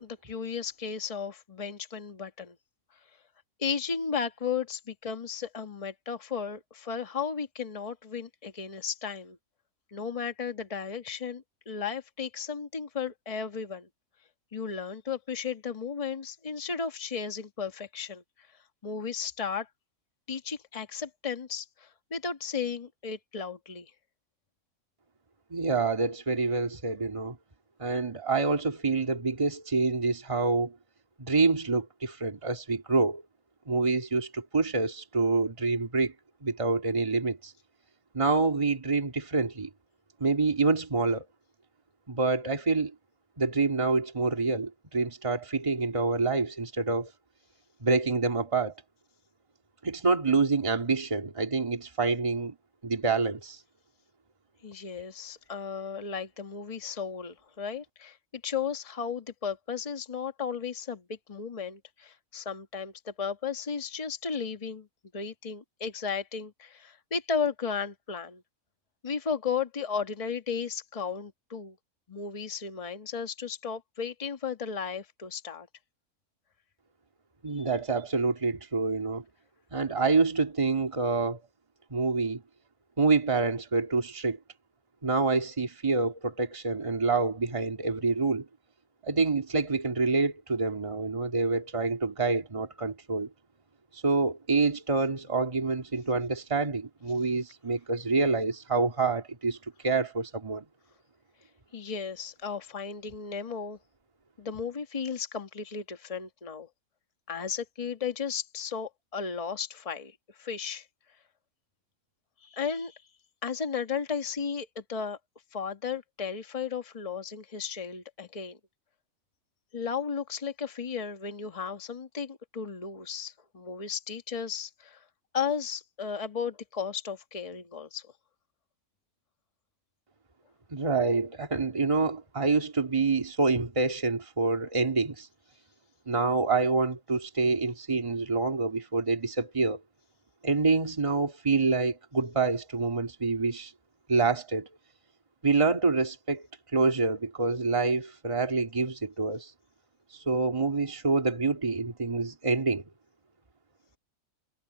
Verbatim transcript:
The curious case of Benjamin Button. Aging backwards becomes a metaphor for how we cannot win against time. No matter the direction, life takes something for everyone. You learn to appreciate the moments instead of chasing perfection. Movies start teaching acceptance without saying it loudly. Yeah, that's very well said, you know. And I also feel the biggest change is how dreams look different as we grow. Movies used to push us to dream big without any limits. Now we dream differently, maybe even smaller. But I feel the dream now it's more real. Dreams start fitting into our lives instead of breaking them apart. It's not losing ambition. I think it's finding the balance. Yes, uh, like the movie Soul, right? It shows how the purpose is not always a big movement. Sometimes the purpose is just a living, breathing, exciting with our grand plan. We forgot the ordinary days count too. Movies reminds us to stop waiting for the life to start. That's absolutely true, you know. And I used to think uh, movie movie parents were too strict. Now I see fear, protection, and love behind every rule. I think it's like we can relate to them now. You know, they were trying to guide, not control. So age turns arguments into understanding. Movies make us realize how hard it is to care for someone. Yes, uh, Finding Nemo, the movie feels completely different now. As a kid, I just saw a lost fi- fish. And as an adult, I see the father terrified of losing his child again. Love looks like a fear when you have something to lose. Movies teach us, us uh, about the cost of caring also. Right. And you know, I used to be so impatient for endings. Now I want to stay in scenes longer before they disappear. Endings now feel like goodbyes to moments we wish lasted. We learn to respect closure because life rarely gives it to us. So movies show the beauty in things ending.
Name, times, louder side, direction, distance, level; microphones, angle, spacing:
voice 1, 0.0-2.5 3.6-9.4 9.9-13.9 14.5-18.2 18.8-19.7 20.3-23.9 54.6-58.2 58.4-64.9 65.1-68.4 69.0-71.8 72.1-75.7 77.5-77.7 101.7-103.8 104.4-106.7 107.3-110.9 112.4-113.0 113.4-115.2 115.5-118.6 119.7-125.0 125.3-128.1, left 6 dB, 25° left, 1.3 m, -34 dB
voice 2, 25.5-27.4 27.8-30.8 31.2-33.2 33.7-36.1 36.4-37.5 38.1-39.7 40.2-41.3 42.1-42.9 43.4-47.1 47.8-48.7 49.8-52.5 52.8-53.6 77.4-79.2 79.7-81.4 81.9-82.4 83.0-84.4 85.0-88.5 89.0-93.3 93.9-99.6 99.8-100.6 130.7-135.3 136.1-139.8 140.4-143.7 144.1-144.7 145.4-146.4 146.7-149.5 150.1-152.8, right 3 dB, 20° right, 2.0 m, -27 dB
omnidirectional pair, 1.5 m